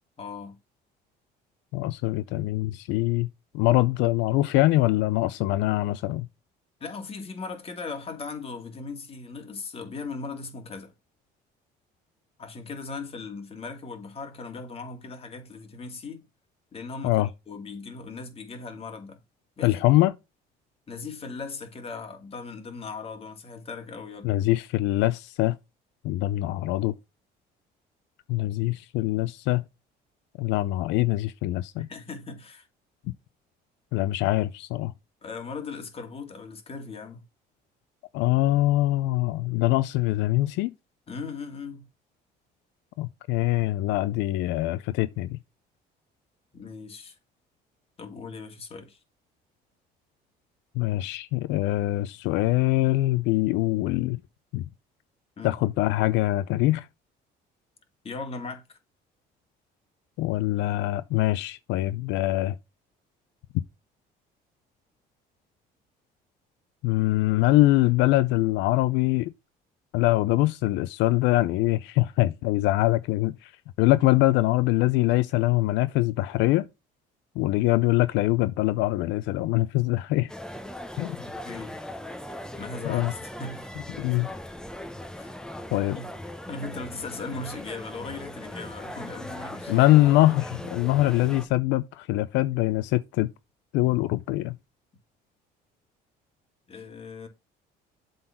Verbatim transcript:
اه. نقص فيتامين سي، مرض معروف يعني ولا نقص مناعة مثلا؟ لا، هو في في مرض كده، لو حد عنده فيتامين سي نقص بيعمل مرض اسمه كذا. عشان كده زمان في ال- في المراكب والبحار كانوا بياخدوا معاهم كده حاجات لفيتامين سي، لان هم اه. كانوا بيجيله الناس بيجي لها المرض ده. بيبقى في الحمى. نزيف في اللثه كده، ده من ضمن اعراضه. انا سهلت لك قوي، يلا. نزيف في اللثة من ضمن أعراضه؟ نزيف في اللثة. لا، ما ايه نزيف في اللثة؟ لا مش عارف الصراحة. مرض الاسكربوت او الاسكرفي يعني. اه، ده نقص فيتامين سي. امم اوكي. لا دي آه، فاتتني دي. ماشي. طب قول يا باشا سؤال. ماشي. آه السؤال بيقول، مم. تاخد بقى حاجة تاريخ يلا معاك. ولا؟ ماشي طيب. آه ما البلد العربي؟ لا وده بص، السؤال ده يعني ايه هيزعلك، لان بيقول لك ما البلد العربي الذي ليس له منافذ بحرية، والإجابة بيقول لك لا يوجد بلد عربي ليس له منافذ بحرية. ايوه، انا زعلت. اه. مم. طيب. عارف انت لما تسال سؤال مش اجابه، لو راجل اكتب اجابه. ما النهر النهر الذي سبب خلافات بين ست دول أوروبية؟ آه،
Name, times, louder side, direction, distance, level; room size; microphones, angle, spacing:
voice 1, 0.2-0.6 6.8-10.9 12.4-16.3 16.7-19.2 19.6-20.0 20.9-24.4 31.8-32.7 35.2-37.2 41.1-41.9 46.5-47.1 48.0-49.0 55.4-55.5 58.0-58.8 81.4-81.8 82.6-83.8 85.2-85.4 85.9-89.8 96.7-97.3, left 4 dB, 35° left, 2.4 m, -38 dB
voice 2, 1.7-3.3 3.5-6.3 17.0-17.3 19.6-20.1 24.2-25.5 26.0-26.9 28.3-29.6 30.4-31.9 33.9-34.9 38.1-40.7 43.0-45.4 50.8-54.2 54.5-54.6 55.4-56.9 60.2-62.6 66.8-69.3 69.9-73.5 73.8-76.6 77.4-80.3 81.0-81.2 82.8-83.1 84.0-84.3 85.7-86.0 89.7-93.3 93.7-94.5, left 17 dB, 85° left, 0.5 m, -23 dB
sound 1, 80.3-91.5, left 1 dB, 5° left, 1.0 m, -39 dB
7.7 x 4.0 x 5.8 m
cardioid pair, 120°, 18 cm